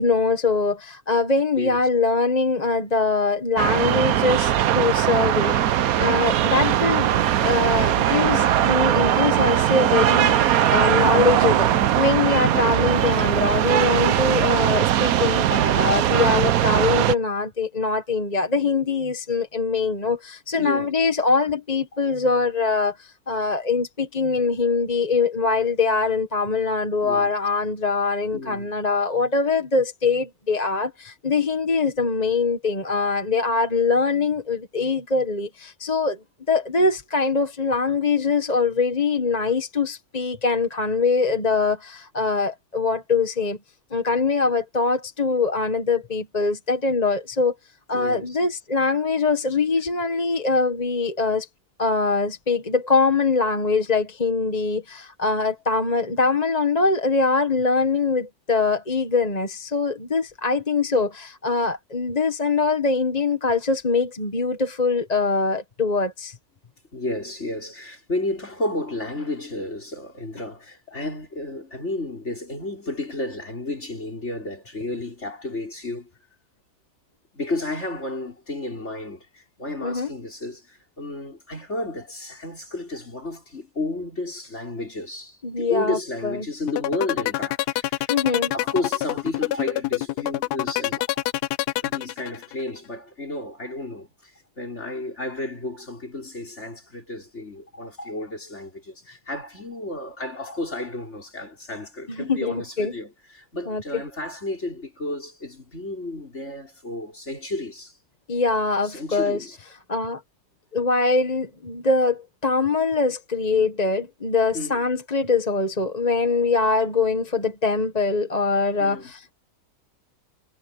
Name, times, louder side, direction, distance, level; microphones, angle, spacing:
voice 1, 0.0-36.2 36.5-43.6 43.9-47.5 47.9-51.5 51.8-66.4 79.8-80.1 85.4-86.0 86.2-86.4 88.1-88.5 102.1-102.9 103.7-103.8 108.3-109.4 109.9-110.2 110.7-119.3, left 4 dB, 25° left, 1.5 m, -23 dB
voice 2, 1.6-1.9 20.5-20.9 27.0-27.3 28.3-28.7 47.9-48.4 66.9-76.1 77.3-88.2 88.5-91.3 91.8-108.0 108.8-109.6 114.5-114.9 118.8-119.1, left 2 dB, 40° left, 6.0 m, -32 dB
sound 1, 3.6-17.1, right 11 dB, 65° right, 1.1 m, -20 dB
sound 2, 86.7-92.6, left 15 dB, 75° left, 1.1 m, -25 dB
omnidirectional pair, 1.8 m